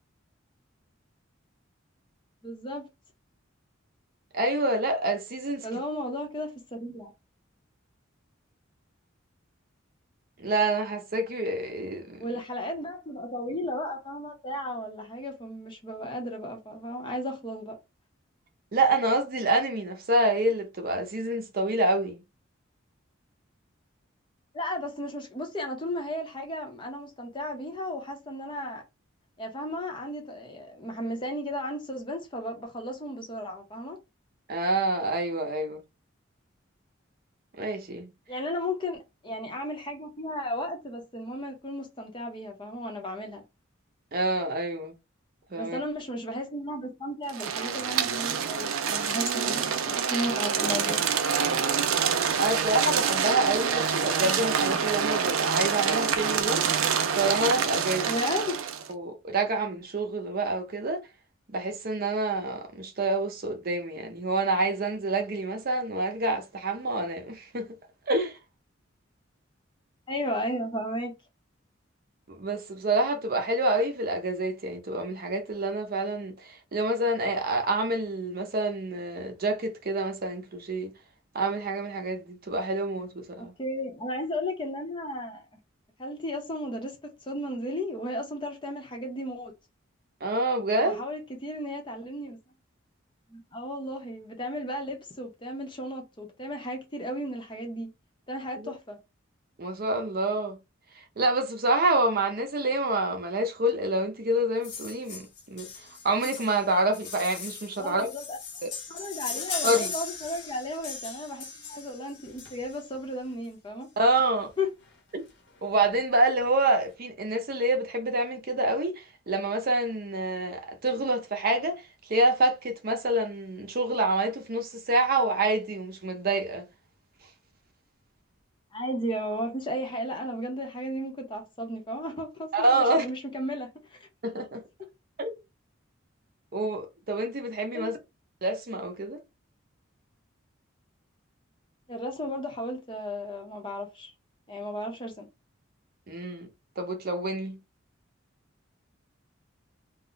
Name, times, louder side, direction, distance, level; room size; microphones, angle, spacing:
voice 1, 2.4-2.9 5.6-7.1 12.2-17.8 24.5-28.8 29.4-34.0 38.3-43.4 45.5-51.0 58.0-58.6 70.1-71.1 83.4-85.5 86.0-89.5 90.8-92.4 93.3-97.9 98.3-99.0 107.8-108.4 108.9-113.9 114.6-114.7 128.7-134.0 134.3-134.5 134.8-134.9 137.7-137.9 141.9-144.1 144.5-145.3, left 1 dB, 25° left, 0.6 m, -34 dB
voice 2, 4.3-5.7 10.4-12.2 18.7-22.2 34.5-35.8 37.6-38.1 44.1-44.9 45.5-45.8 52.4-56.6 57.1-58.2 58.9-61.0 61.5-67.7 68.1-68.4 72.3-80.9 81.3-83.5 90.2-91.0 98.6-98.7 99.6-100.6 101.2-105.7 106.0-108.1 108.6-108.7 109.6-109.9 114.0-114.5 115.1-115.2 115.6-121.8 122.1-126.7 132.5-133.0 134.2-134.6 135.2-135.4 136.5-138.0 138.4-139.2 146.1-146.5 146.8-147.6, right 2 dB, 45° right, 0.6 m, -27 dB
sound 1, 47.3-58.9, right 7 dB, 90° right, 0.4 m, -26 dB
sound 2, 104.6-113.0 114.1-114.2 114.5-114.6 114.8-115.0 115.3-115.9 116.4-116.5, left 5 dB, 55° left, 0.8 m, -38 dB
2.4 x 2.0 x 3.8 m
head